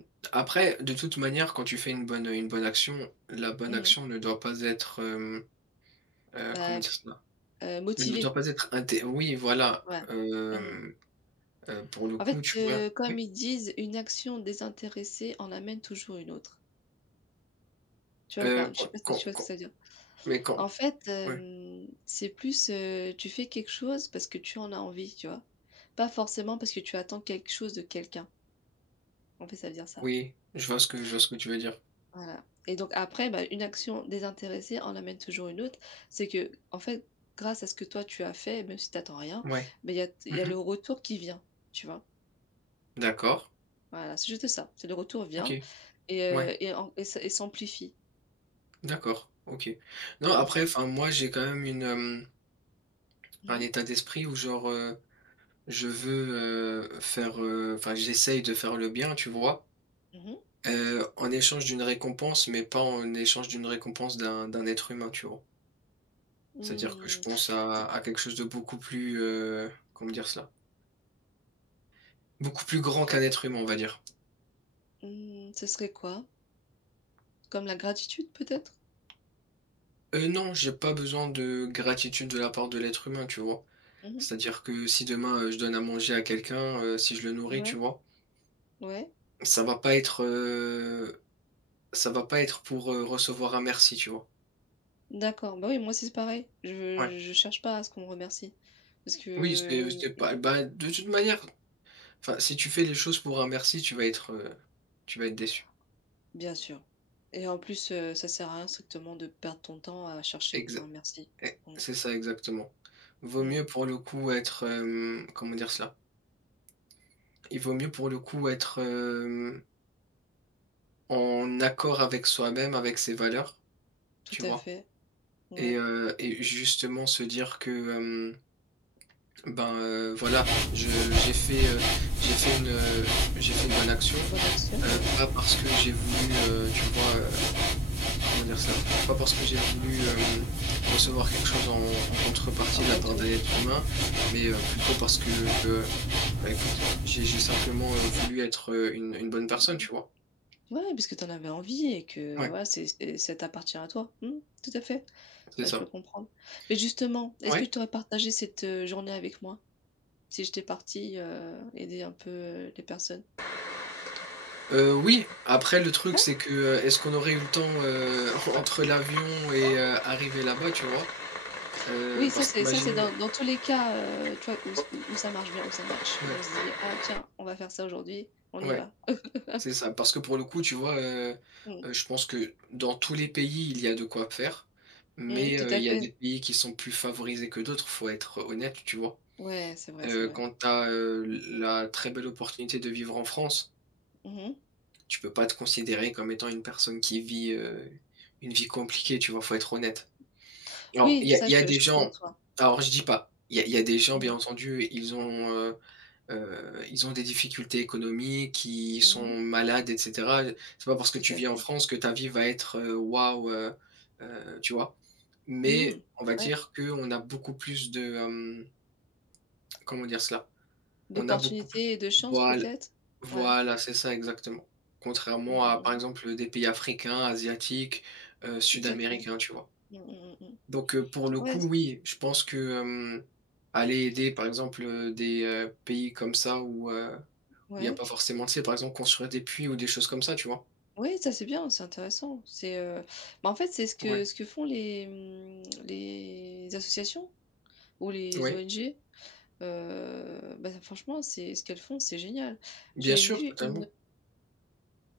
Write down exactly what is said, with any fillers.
Après, de toute manière, quand tu fais une bonne, une bonne action, la bonne Mmh mh. action ne doit pas être, hem, heu, comment Bah, dire cela? heu, Ne motivé. doit pas être inté oui, voilà, Ouais. Mmh mh. hem, heu, pour le En coup, fait, tu vois? heu, comme Oui? ils disent: «Une action désintéressée en amène toujours une autre». Tu vois? Heu, Enfin, je sais quand pas si tu quand vois ce que quand ça veut dire? mais quand En fait, ouais. hem, c'est plus, heu, tu fais quelque chose parce que tu en as envie, tu vois? Pas forcément parce que tu attends quelque chose de quelqu'un. En fait, ça veut dire ça. Oui, je vois ce que je vois ce que tu veux dire. Voilà et donc après, bah, une action désintéressée en amène toujours une autre. C'est que en fait, grâce à ce que toi tu as fait, même si tu attends rien, Ouais. mais il y a il y a Mmh. le retour qui vient, tu vois? D'accord. Voilà, c'est juste ça. C'est le retour vient OK. et heu Ouais. et en et ça et s'amplifie. D'accord. OK. Non, Mmh après, mh. enfin, moi, j'ai quand même une, hem, un Mmh. état d'esprit où genre, heu, je veux, heu, faire, heu, enfin, j'essaye de faire le bien, tu vois? Mmh. Heu, en échange d'une récompense, mais pas en échange d'une récompense d'un d'un être humain, tu vois? C'est-à-dire que je Mmh. pense à à quelque chose de beaucoup plus, heu, comment dire cela? Beaucoup plus grand qu'un être humain, on va dire. Mmh, ce serait quoi? Comme la gratitude peut-être? Heu, non, j'ai pas besoin de gratitude de la part de l'être humain, tu vois? Mmh. C'est-à-dire que si demain, heu, je donne à manger à quelqu'un, heu, si je le nourris, tu Ouais, vois? ouais. Ça va pas être, heu, ça va pas être pour, heu, recevoir un merci, tu vois? D'accord. Bah oui, moi aussi c'est pareil. Ouais. Je je cherche pas à ce qu'on me remercie parce Oui, c'est que c'est pas bah, de toute manière, enfin, si tu fais les choses pour un merci, tu vas être, heu, tu vas être déçu. bien sûr et en plus, heu, ça sert à rien strictement de perdre ton temps à chercher Exa un merci. eh, Mmh. c'est ça exactement. Vaut Mmh. mieux pour le coup être, hem, comment dire cela? Il vaut mieux pour le coup être, hem, en accord avec soi-même, avec ses valeurs, Tout tu à vois? fait. Et Ouais. heu et justement se dire que, hem, ben, heu, voilà, je j'ai fait, heu, j'ai fait une, heu, j'ai fait une bonne action, Bonne action. heu, pas parce que j'ai voulu, heu, tu vois, heu, comment dire cela? Pas parce que j'ai voulu, hem, recevoir quelque chose en en contrepartie En de la part d'un retour. être humain, mais heu, plutôt parce que, heu, bah, écoute, j'ai j'ai simplement, heu, voulu être, heu, une une bonne personne, tu vois? Ouais, parce que tu en avais envie et que Ouais, voilà, c'est c'est ça t'appartient à toi. Mmh, tout à fait. c'est Ouais, je peux ça. comprendre. Mais justement, est-ce que Ouais, tu aurais partagé cette, heu, journée avec moi? Si j'étais partie, heu, aider un peu, heu, les personnes? heu, oui, après le truc Ouais? c'est que, heu, est-ce qu'on aurait eu le temps, heu, entre l'avion et heu, arriver là-bas, tu vois? Heu, Oui, ça parce c'est ça c'est dans qu'imagine dans tous les cas, heu, tu vois, où où où ça marche bien, où ça match, où on ouais, se dit: «Ah tiens, on va faire ça aujourd'hui, on y ouais. va». C'est ça, parce que pour le coup, tu vois, heu Mmh. heu, je pense que dans tous les pays, il y a de quoi faire, Mmh, mais tout heu, à il y a fait. des pays qui sont plus favorisés que d'autres, faut être honnête, tu vois? Ouais, c'est vrai, c'est Heu, vrai. quand tu as, la très belle opportunité de vivre en France, Mmh. tu peux pas te considérer comme étant une personne qui vit, heu, une vie compliquée, tu vois? Faut être honnête. Alors, il Oui, y a ça il y a je des je gens conçois. alors je dis pas, il y a il y a des gens, bien Mmh. entendu, ils ont, heu heu, ils ont des difficultés économiques, ils Mmh. sont malades et cetera. C'est pas parce que Tout tu à vis en fait. France que ta vie va être, heu, waouh, heu heu, tu vois? Mais Mmh. on va Ouais, dire qu'on a beaucoup plus de, hem, comment dire cela? On a beaucoup plus d'opportunités et de chance voil peut-être? Ouais. voilà, c'est ça exactement. Contrairement à, par Mmh. exemple, des pays africains, asiatiques, heu, Tout à fait. sud-américains, tu vois? Mmh mh, mmh mh. Donc heu, pour le Ouais, coup, c oui, je pense que, hem, aller aider par exemple, heu, des, heu, pays comme ça où, heu, où il y a ouais. pas forcément, tu sais, par exemple, construire des puits ou des choses comme ça, tu vois? Oui, ça c'est bien, c'est intéressant. C'est, heu, bah, en fait, c'est ce que Ouais, ce que font les, mmh, les associations ou les ouais, O N G. Heu, bah, franchement, c'est ce qu'elles font, c'est génial. bien J'ai sûr, vu une totalement.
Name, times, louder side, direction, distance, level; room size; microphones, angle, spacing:
voice 1, 0.3-5.4 6.3-7.0 8.0-9.8 10.1-10.9 11.7-12.8 18.4-19.4 20.3-20.6 21.3-21.4 30.0-30.3 30.5-31.7 39.4-39.6 40.3-40.5 43.0-43.4 45.4-45.6 46.3-46.5 48.8-52.3 53.5-54.9 55.7-59.6 60.6-65.4 66.6-70.5 72.4-74.0 80.1-83.6 84.2-87.9 89.4-91.1 91.9-94.2 97.0-97.1 99.4-101.5 101.9-104.5 105.1-105.6 110.5-110.8 111.4-111.5 111.8-112.7 113.0-115.9 117.5-119.6 121.1-123.5 124.3-124.6 125.6-128.4 129.4-134.3 134.8-137.5 138.3-138.8 139.1-145.9 146.4-146.7 147.0-150.0 152.4-152.5 155.5-155.8 156.6-156.7 157.5-157.6 164.7-171.1 171.8-173.1 176.2-176.4 178.6-178.8 179.6-184.6 184.9-189.1 189.6-189.7 190.0-193.7 195.1-199.9 200.4-202.1 202.6-203.2 203.5-213.7 214.2-214.9 215.5-215.9 216.2-218.7 219.9-220.4 221.1-221.5 222.3-222.6 223.2-224.6 225.0-229.6 230.7-233.2 233.7-237.2 237.8-240.6 244.1-244.2 248.3-248.6 253.0-253.8, right 3 dB, 65° right, 0.7 m, -30 dB
voice 2, 6.5-6.8 7.6-8.3 9.9-10.1 10.5-10.8 11.9-16.4 18.3-20.3 20.6-25.4 25.7-28.3 29.4-30.0 31.0-31.2 32.1-37.0 37.4-41.4 41.7-42.0 43.9-47.9 50.3-50.5 53.4-53.6 60.1-60.4 66.5-67.6 75.0-76.3 77.5-78.6 84.0-84.3 87.5-87.8 88.8-89.1 95.1-100.3 105.5-105.6 106.3-106.8 107.3-111.3 111.7-111.8 113.4-113.6 124.3-124.8 125.5-125.8 134.2-135.1 140.9-141.2 142.7-143.3 143.5-143.8 150.7-159.6 160.3-163.2 166.1-166.2 171.8-178.3 178.5-179.6 181.7-181.8 185.3-186.1 189.4-190.4 194.2-194.6 200.7-202.3 204.1-204.4 209.0-209.3 211.1-211.6 215.6-216.0 216.4-216.5 221.1-222.4 222.6-222.8 223.3-223.5 225.5-225.9 228.7-229.2 229.9-230.6 231.4-231.6 237.7-238.0 241.0-247.3 247.7-253.8, left 5 dB, 35° left, 0.3 m, -35 dB
sound 1, 130.2-148.3, right 1 dB, 40° right, 1.1 m, -28 dB
sound 2, 163.4-177.2, left 2 dB, 15° left, 0.7 m, -38 dB
3.6 x 2.0 x 2.4 m
head